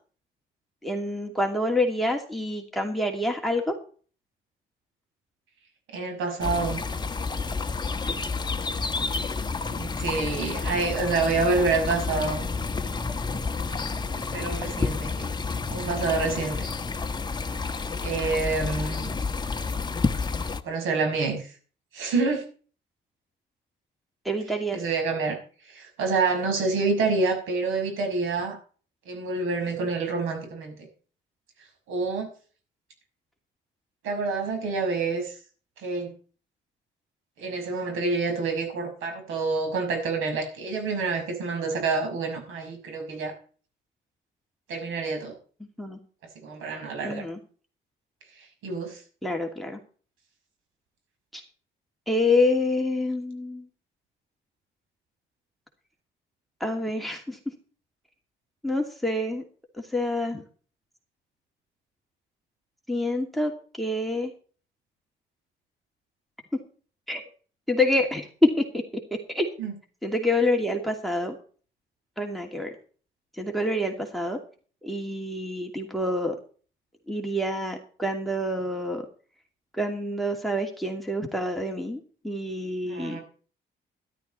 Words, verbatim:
¿En cuándo volverías y cambiarías algo? En el pasado. Sí, ay, o sea, voy a volver al pasado, pero reciente, un pasado reciente. Em, Conocerle a mi ex. Evitarías. Eso voy a cambiar. O sea, no sé si evitaría, pero evitaría envolverme con él románticamente. O, ¿te acordás de aquella vez que en ese momento que yo ya tuve que cortar todo contacto con él, aquella primera vez que se mandó esa cara, bueno, ahí creo que ya terminaría todo, Ujú, así como para no alargar. ujú. ¿Y vos? Claro, claro. Em, a ver, no sé, o sea, siento que, siento que, Mm. siento que volvería al pasado, pero nada que ver. Siento que volvería al pasado y tipo iría cuando, cuando sabes quién se gustaba de mí y, Mm,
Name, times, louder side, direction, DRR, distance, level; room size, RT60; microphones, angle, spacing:
voice 1, 0.8-3.8 8.1-8.2 24.2-24.8 45.8-46.0 47.0-47.4 49.2-49.8 51.3-51.4 52.1-53.7 56.6-57.4 58.6-59.4 59.9-60.4 62.9-63.5 63.8-64.3 67.1-67.2 67.7-68.6 69.3-69.5 70.0-71.4 72.2-72.7 73.4-74.4 74.8-76.3 77.1-79.0 79.8-83.2, left 1 dB, ahead, 3 dB, 2.6 m, -27 dB
voice 2, 5.9-6.8 9.7-12.5 14.1-15.3 15.7-16.7 18.0-19.1 20.6-21.5 21.9-22.4 24.7-25.4 25.7-28.6 29.1-30.7 31.9-32.3 34.0-35.3 35.8-36.1 37.4-43.3 44.7-45.3 46.4-47.2 48.6-49.0 69.6-69.7 82.8-83.2, right 4 dB, 90° right, 4 dB, 5.8 m, -27 dB
small spring stream in the woods - front, 6.4-20.6, left 4 dB, 20° left, 1.3 m, -30 dB
13.0 x 12.0 x 4.4 m, 0.41 s
cardioid pair, 90°, 20 cm